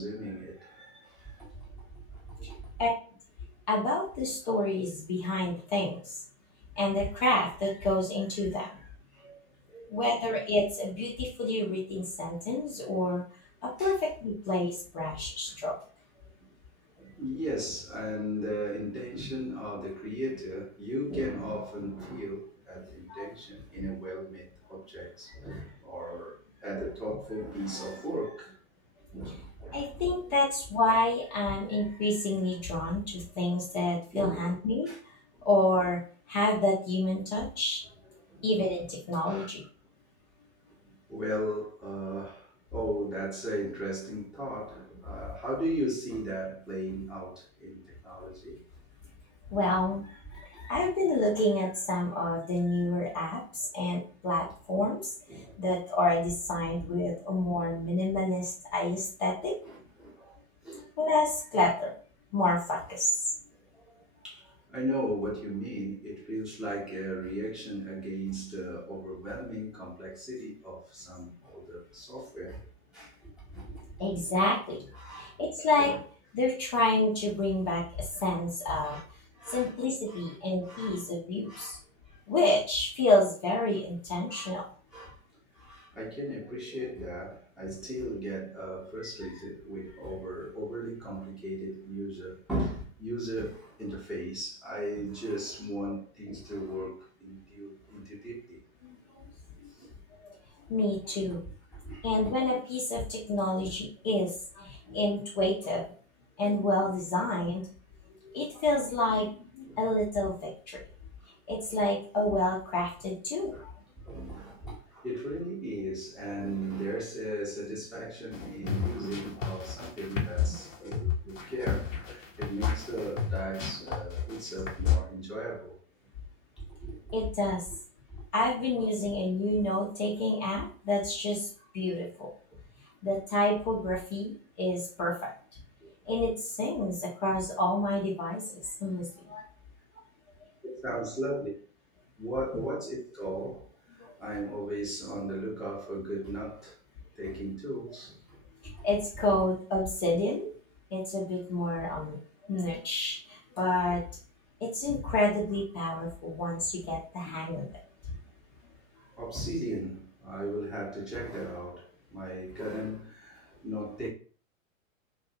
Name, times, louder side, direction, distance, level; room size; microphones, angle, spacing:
voice 1, 0.0-1.8 2.2-2.7 4.5-4.6 9.1-9.4 9.7-10.1 13.8-13.9 15.5-15.6 17.0-28.6 29.1-30.0 34.1-34.5 34.9-35.0 35.3-35.5 38.3-38.5 39.2-39.5 41.1-48.6 52.7-52.9 54.4-54.5 55.3-55.6 59.6-60.3 60.6-60.9 63.7-72.7 72.9-73.9 74.3-74.4 74.9-75.4 75.8-76.0 78.8-79.0 79.4-79.7 80.1-80.3 80.6-81.0 81.4-81.8 82.1-82.2 84.3-84.5 84.9-85.2 85.5-98.6 99.8-99.9 101.7-102.3 104.9-105.0 109.7-109.8 111.7-111.8 113.5-113.6 114.0-125.8 126.6-127.1 128.1-128.2 132.7-132.8 135.8-135.9 140.6-141.5 142.2-143.7 144.0-146.8 147.2-148.4 149.3-149.4 153.7-154.0 159.0-164.1, right 1 dB, ahead, 0.7 m, -37 dB
voice 2, 3.7-6.2 6.8-8.8 9.9-13.2 13.6-15.8 23.1-23.3 29.7-34.9 35.4-36.0 36.3-37.8 38.4-39.6 49.5-59.5 61.0-61.9 62.3-63.2 74.0-74.8 75.2-75.9 76.3-79.0 79.5-81.8 82.3-84.7 98.8-99.3 100.2-100.3 100.7-101.4 102.0-105.9 106.4-107.6 108.3-110.8 111.5-113.7 127.1-127.6 128.3-131.5 131.7-132.3 133.0-135.3 136.1-139.4 144.0-144.1 148.8-150.5 150.9-152.2 152.5-154.0 154.6-157.7, left 2 dB, 35° left, 0.6 m, -29 dB
sound 1, 118.3-125.0, left 7 dB, 70° left, 0.7 m, -31 dB
2.6 x 2.3 x 2.6 m
figure-of-eight pair, 110°, 41 cm